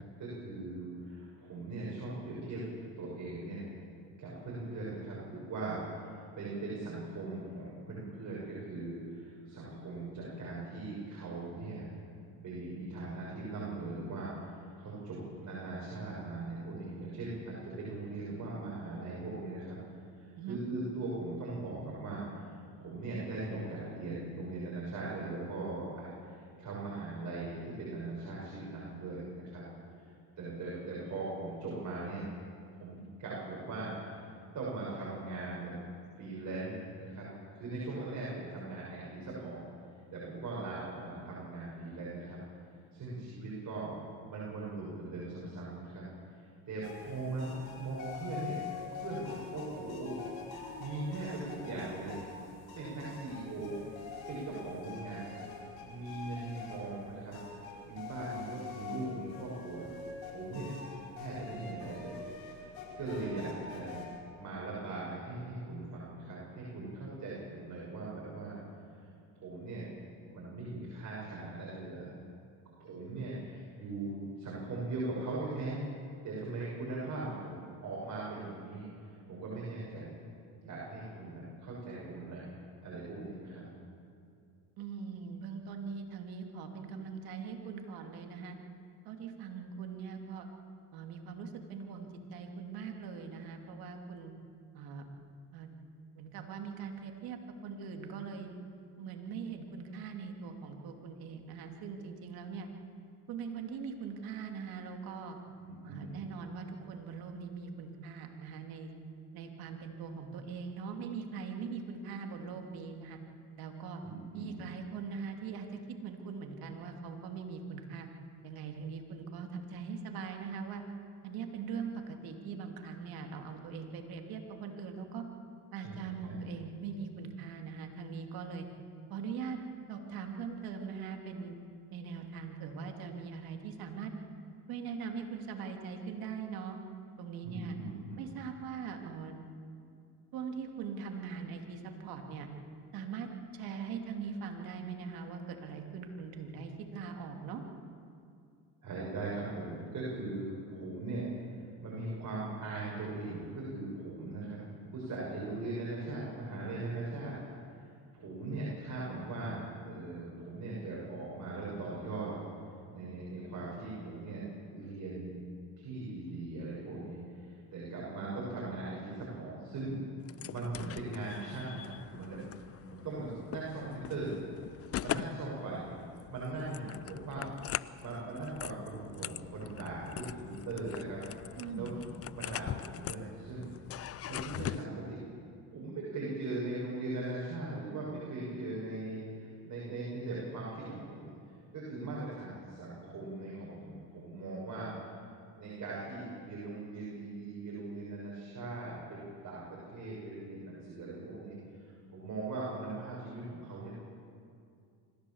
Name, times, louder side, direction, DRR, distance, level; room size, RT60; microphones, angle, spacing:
voice 1, 0.2-2.7 3.0-3.7 4.2-11.9 12.4-14.3 14.6-19.8 20.2-29.6 30.4-32.3 32.8-34.3 34.5-35.8 36.2-39.6 40.1-42.4 42.9-44.0 44.3-46.1 46.4-48.6 48.9-50.2 50.8-52.2 52.8-53.7 54.3-55.3 55.8-57.4 57.9-59.9 60.3-60.7 61.1-62.2 62.5-62.7 63.0-64.0 64.4-68.6 69.0-69.1 69.4-69.9 70.3-72.1 72.8-75.8 76.2-80.2 80.6-82.5 82.8-83.7 105.6-106.2 114.0-114.6 125.8-126.5 137.4-138.3 148.8-151.3 151.5-154.6 154.9-157.4 157.8-162.3 162.9-164.4 164.7-165.4 165.8-170.0 170.4-174.4 175.0-176.0 176.2-177.5 178.0-181.2 181.8-182.0 182.3-183.7 184.3-185.2 185.7-191.3 191.7-194.9 195.5-203.9, right 2 dB, 50° right, -5 dB, 6.9 m, -40 dB
sound 1, 46.8-64.1, left 4 dB, 70° left, 5.1 m, -45 dB
voice 2, 84.8-88.6 89.0-90.5 90.9-94.3 94.7-95.1 95.5-95.7 96.2-98.5 99.0-102.7 103.3-105.4 105.8-108.9 109.3-113.2 113.6-114.0 114.3-115.7 116.0-118.1 118.4-120.8 121.2-125.2 125.7-128.7 129.1-129.6 129.9-131.6 131.9-134.1 134.7-136.8 137.2-137.8 138.2-139.4 140.3-142.5 142.9-147.6 181.5-181.9, right 6 dB, 70° right, 4 dB, 2.8 m, -41 dB
sound 2, 170.2-184.9, left 12 dB, 40° left, 0.5 m, -42 dB
25.5 x 15.5 x 7.3 m, 2.4 s
supercardioid pair, 70°, 38 cm